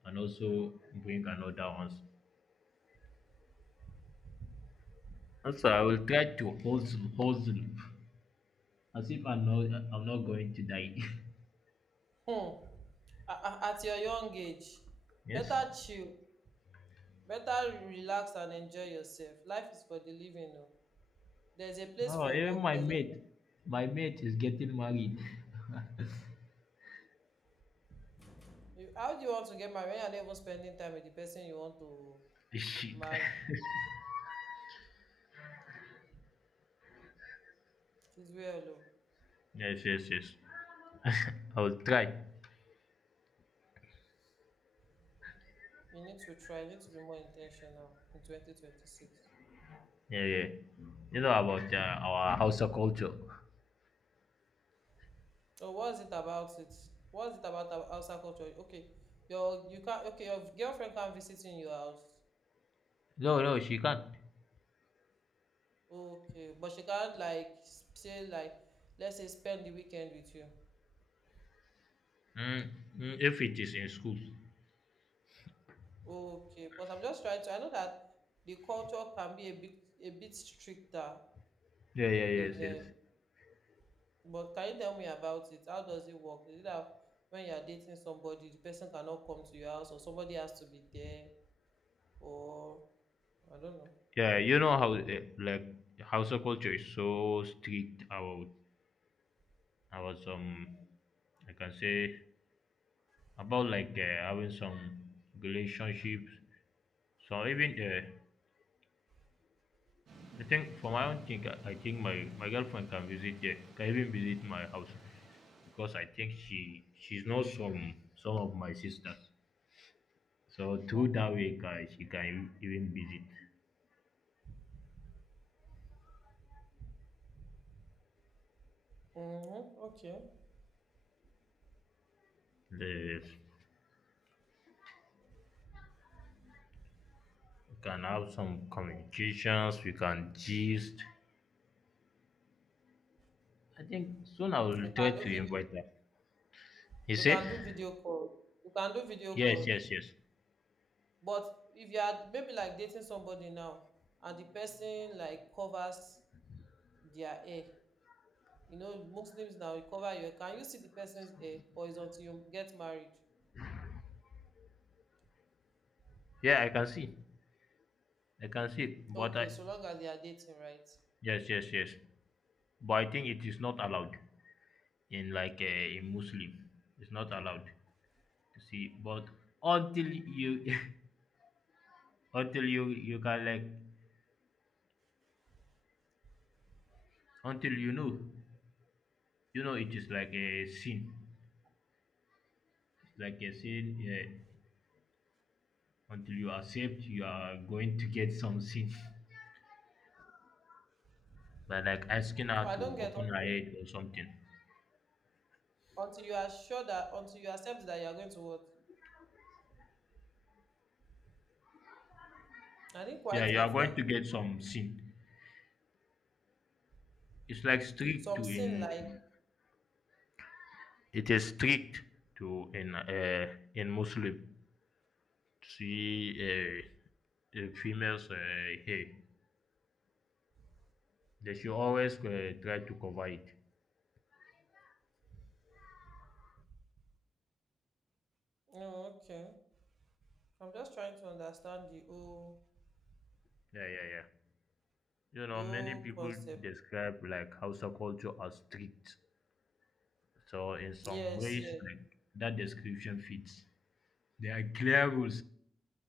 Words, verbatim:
and also bring another ones. Also, I will try to hustle, hustle, as if I'm not, I'm not going to die. Hmm. A- a- At your young age, Yes. better chill, better relax and enjoy yourself. Life is for the living. Oh. There's a place Oh, for even work. my There's a mate, my mate is getting married. you, how do you want to get married when you're not even spending time with the person you want to Shit. marry? It is well. Oh. Yes, yes, yes. I will try. You need to try. You need to be more intentional in twenty twenty-six. Yeah, yeah. You know about uh, our Hausa culture. So what's it about it? What's it about our Hausa culture? Okay, your you can't. Okay, your girlfriend can't visit you in your house. No, no, she can't. Okay, but she can't like s- say like let's say spend the weekend with you. Mm, mm, if it is in school. Okay, because I'm just trying to. I know that the culture can be a bit a bit stricter Yeah, yeah, yes, in. yes. Um, but can you tell me about it? How does it work? Is it that when you are dating somebody, the person cannot come to your house, or somebody has to be there, or I don't know. Yeah, you know how uh, like Hausa culture is so strict about about some, I can say, about like uh, having some relationships. So even uh, I think for my own thing, I I think my my girlfriend can visit uh, can even visit my house because I think she she's not some some of my sisters. So through that way, can, she can even visit. Mm-hmm. Okay. Yes, we can have some communications. We can gist. I think soon I will You try can do to video. invite her. You You can do see? video call. You can do video Yes, call. yes, yes. But if you are maybe like dating somebody now, and the person like covers their hair, you know, Muslims now you cover your hair. Can you see the person's hair, or is until you get married? Yeah, I can see. I can see. But Okay, I so long as they are dating, right? yes, yes, yes. But I think it is not allowed in like a, in Muslim. It's not allowed to see. But until you until you you can like until you know you know it is like a sin. It's like a sin. Yeah. Until you accept you are going to get some sin. But like asking No, her I don't to get open her until head or something. until you are sure that until you accept that you are going to what? I didn't Yeah, quite you are get going to that. get some sin. It's like strict to Some sin like in it is strict to in uh, in Muslim to see uh, a female's uh, hair. They should always uh, try to cover it. oh, okay. I'm just trying to understand the whole Yeah, yeah, yeah. You the know, many whole people concept. describe like Hausa culture as strict. So in some Yes, ways, yes. like that description fits. There are clear rules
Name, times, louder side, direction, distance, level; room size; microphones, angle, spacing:
voice 1, 0.0-2.1 5.4-8.1 8.9-11.3 15.3-15.5 22.0-23.2 23.7-26.3 26.8-27.0 32.5-34.9 35.3-36.0 36.8-37.5 39.5-42.3 45.2-45.8 46.2-46.5 49.3-53.4 63.2-64.2 72.4-74.5 75.3-75.4 76.7-76.8 81.9-82.9 94.2-98.5 99.9-100.9 101.6-102.2 103.4-106.4 107.2-108.2 110.4-115.2 115.8-119.3 119.8-119.9 120.6-123.5 132.7-133.4 134.8-135.0 135.8-135.9 136.1-136.6 137.8-141.1 143.8-145.8 146.5-147.7 149.4-150.1 156.5-156.6 163.6-164.0 164.6-164.7 166.4-167.2 168.4-169.6 171.2-172.0 172.8-174.5 175.1-176.7 177.0-177.7 178.5-179.4 179.6-180.9 181.9-182.0 182.3-183.9 187.4-188.4 189.5-191.3 193.2-194.4 196.1-199.8 200.2-200.4 200.7-200.8 201.7-204.6 209.0-209.6 211.8-212.9 213.3-215.1 215.4-215.6 217.5-219.2 220.4-222.1 222.4-224.5 225.6-226.9 227.5-229.2 231.4-233.6 234.8-234.9 235.8-236.2 243.7-244.3 245.3-249.1 250.5-252.0 252.3-253.6 254.4-255.4, left 6 dB, 50° left, 0.4 m, -36 dB
voice 2, 13.3-14.8 15.3-16.1 17.3-20.7 21.6-23.0 28.8-32.2 32.9-33.3 38.2-38.8 45.9-46.2 46.5-47.9 48.2-49.0 55.6-58.8 59.3-62.0 65.9-68.5 69.0-70.5 76.0-77.9 78.5-79.7 80.0-81.2 82.3-82.8 84.2-86.8 87.3-91.3 92.2-92.8 93.5-93.9 120.9-121.4 124.5-124.6 125.0-125.1 126.8-126.9 129.1-130.2 138.9-139.0 144.8-145.4 147.3-148.3 148.7-149.7 151.2-153.8 154.2-156.2 157.0-157.7 158.7-163.1 169.1-170.8 202.6-203.5 206.0-208.6 212.9-213.9 218.3-219.1 238.7-239.5 240.6-242.5 245.5-246.6 251.0-251.8, right 4 dB, 50° right, 1.4 m, -42 dB
sound 1, 28.2-29.4, left 1 dB, 15° left, 1.7 m, -59 dB
Thunder / Rain, 110.1-116.0, right 3 dB, 85° right, 3.8 m, -56 dB
9.2 x 8.6 x 4.3 m
wide cardioid pair, 155°, 0 cm